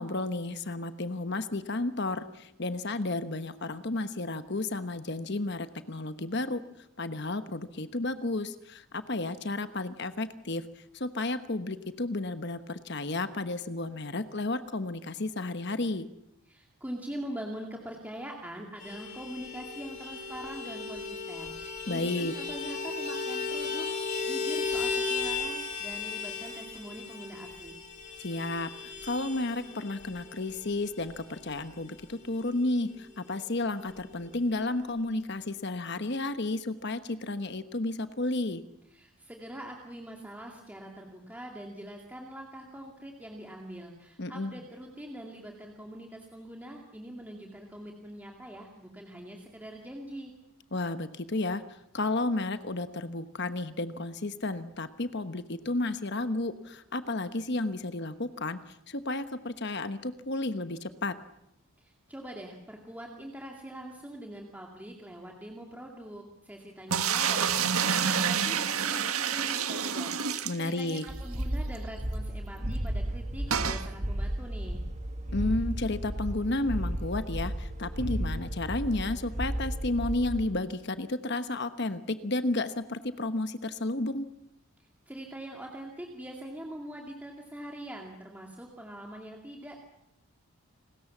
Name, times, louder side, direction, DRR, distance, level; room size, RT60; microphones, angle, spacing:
voice 1, 0.0-6.6 7.0-10.6 10.9-16.1 21.9-22.3 28.2-28.7 29.0-38.6 44.2-44.5 50.7-51.6 51.9-58.6 58.9-61.1 70.4-71.1 75.3-84.3, left 2 dB, 50° left, 10 dB, 1.2 m, -32 dB
voice 2, 16.5-23.9 24.2-27.7 38.9-50.3 61.8-74.8 85.1-89.7, right 1 dB, 5° right, 0 dB, 2.4 m, -43 dB
Vehicle horn car horn honking, 18.8-32.7 33.0-33.1 33.4-33.6 33.8-34.5, left 4 dB, 35° left, 6.0 m, -36 dB
sound 1, 66.9-71.1 71.4-71.5 71.7-71.8 73.5-73.9, right 7 dB, 75° right, 1.7 m, -28 dB
sound 2, 71.1-80.5, right 1 dB, 30° right, 1.7 m, -34 dB
30.0 x 21.0 x 7.3 m, 0.80 s
head